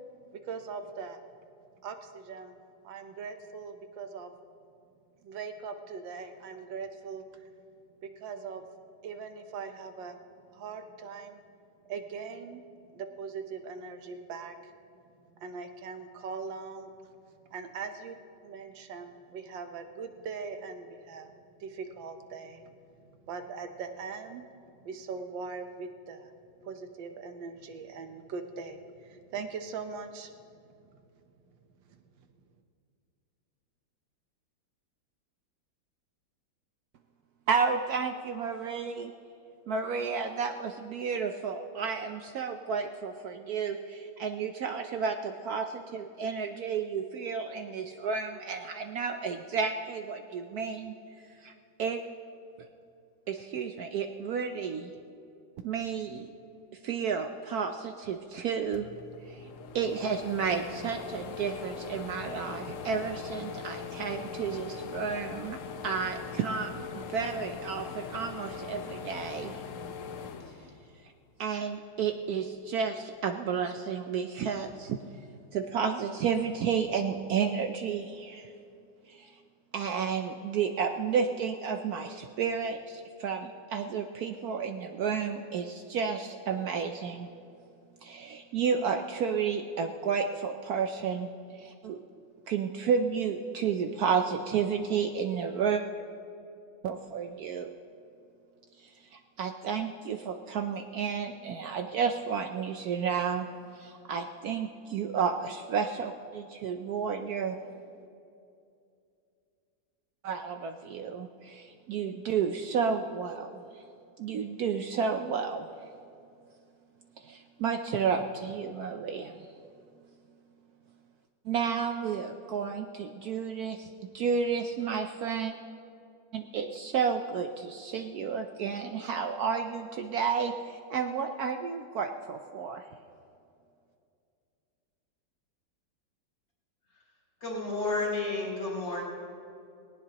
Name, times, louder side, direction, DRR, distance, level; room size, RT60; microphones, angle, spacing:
voice 1, 0.3-1.2 1.8-2.5 2.8-4.3 5.2-7.5 8.0-8.7 9.0-10.2 10.5-11.4 11.9-12.6 12.9-14.8 15.4-16.9 17.5-18.2 18.4-24.4 24.8-26.3 26.6-30.3 30.9-31.0 31.9-32.0, right 5 dB, 85° right, 7 dB, 1.6 m, -41 dB
voice 2, 37.5-39.1 39.7-50.9 51.4-51.5 51.8-52.0 53.3-54.9 55.6-56.3 56.8-58.9 59.3-59.4 59.7-65.6 65.8-69.5 71.4-75.0 75.5-78.5 79.1-79.3 79.7-87.3 88.0-92.0 92.5-95.8 96.8-97.7 99.1-103.5 103.7-107.6 110.2-113.6 114.2-115.7 117.2-119.4 121.5-125.5 126.3-132.8, right 6 dB, 70° right, 6 dB, 1.0 m, -31 dB
sound 1, 58.4-58.5 58.7-71.3 71.8-72.9, left 6 dB, 60° left, 0.8 m, -41 dB
voice 3, 137.4-139.0, left 2 dB, 80° left, -3 dB, 4.4 m, -31 dB
19.5 x 18.0 x 2.9 m, 2.5 s
omnidirectional pair, 2.0 m